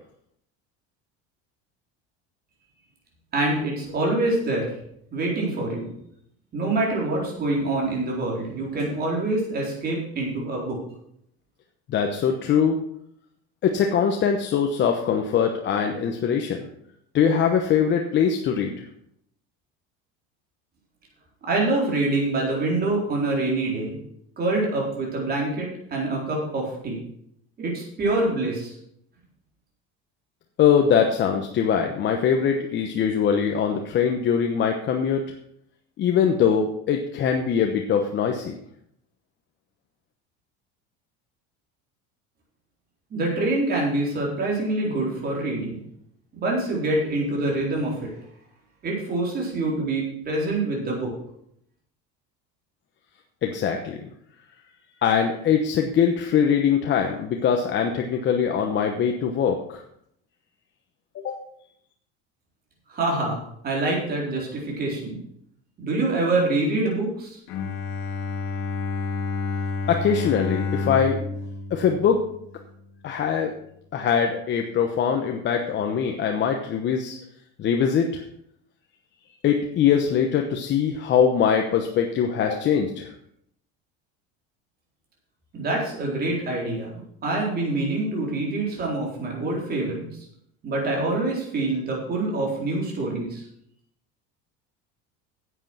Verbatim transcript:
And it's always there, waiting for you. No matter what's going on in the world, you can always escape into a book. That's so true. It's a constant source of comfort and inspiration. Do you have a favorite place to read? I love reading by the window on a rainy day, curled up with a blanket and a cup of tea. It's pure bliss. Oh, that sounds divine. My favorite is usually on the train during my commute, even though it can be a bit of noisy. The train can be surprisingly good for reading. Once you get into the rhythm of it, it forces you to be present with the book. Exactly. And it's a guilt free reading time because I'm technically on my way to work. Haha, I like that justification. Do you ever reread books? Occasionally, if I if a book had had a profound impact on me, I might revis, revisit it years later to see how my perspective has changed. That's a great idea. I've been meaning to reread some of my old favorites, but I always feel the pull of new stories.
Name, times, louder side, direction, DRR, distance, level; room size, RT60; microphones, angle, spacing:
voice 1, 3.3-4.7 5.1-5.9 6.5-10.8 21.4-24.0 24.4-27.0 27.6-28.8 43.1-45.8 46.3-48.1 48.8-51.1 62.9-65.2 65.8-67.4 85.5-90.0 90.6-93.4, right 2 dB, 30° right, -2 dB, 4.1 m, -25 dB
voice 2, 11.9-12.8 13.6-16.7 17.1-18.7 30.6-35.2 36.0-38.6 53.4-54.1 55.0-59.8 61.1-61.4 69.9-71.2 71.7-72.2 73.0-73.5 73.9-77.2 77.6-78.2 79.4-83.1, left 7 dB, 40° left, 3 dB, 1.0 m, -22 dB
Bowed string instrument, 67.5-72.7, left 4 dB, 80° left, 2.1 m, -30 dB
9.8 x 8.0 x 6.2 m, 0.72 s
cardioid pair, 145°, 30 cm